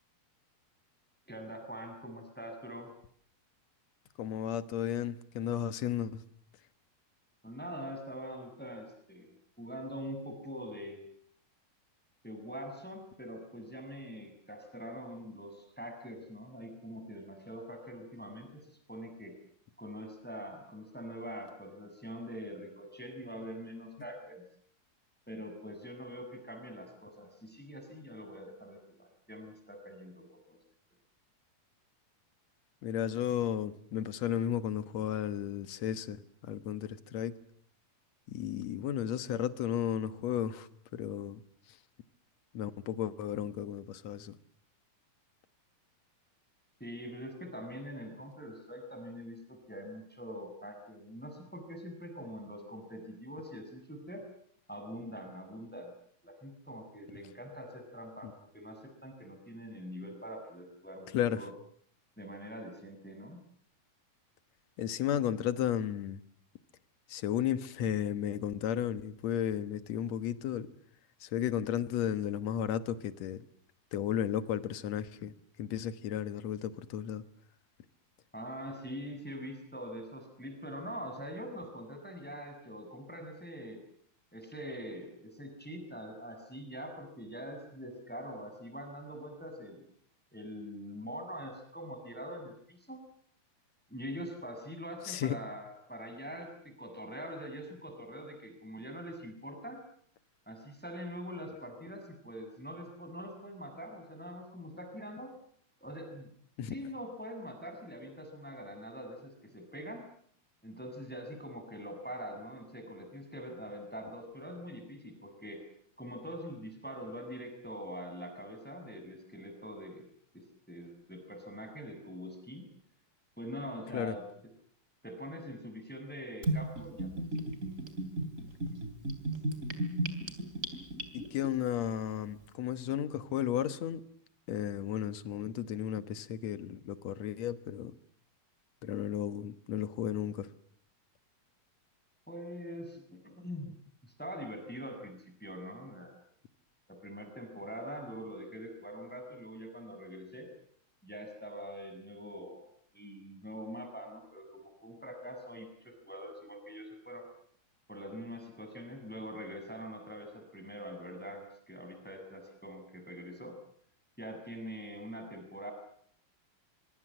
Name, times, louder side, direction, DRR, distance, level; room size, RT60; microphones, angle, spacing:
voice 1, 1.3-2.9 7.4-9.3 9.6-11.0 12.2-19.3 19.8-24.4 25.3-30.6 46.8-54.2 54.7-55.9 56.2-61.5 62.2-63.4 78.3-83.8 84.3-89.8 90.3-93.0 93.9-99.8 100.5-105.3 105.8-106.3 106.6-110.0 110.6-115.6 116.0-120.0 120.3-122.7 123.4-124.2 125.0-127.1 142.3-143.7 144.0-146.2 146.9-150.5 151.0-152.7 152.9-157.2 157.9-163.5 164.2-165.7, equal, ahead, 6 dB, 6.6 m, -44 dB
voice 2, 4.2-6.2 32.8-37.4 38.3-41.4 41.7-41.8 42.5-44.4 58.2-58.3 61.1-61.5 64.8-66.2 67.1-70.7 71.2-73.4 73.9-77.2 95.0-95.4 106.6-106.7 123.9-124.2 131.1-134.0 134.5-138.0 138.8-140.5, left 10 dB, 65° left, 13 dB, 1.8 m, -34 dB
Gurgling / Bathtub (filling or washing), 126.4-131.5, right 1 dB, 20° right, 3.0 m, -34 dB
25.5 x 25.0 x 7.6 m, 0.64 s
omnidirectional pair, 4.5 m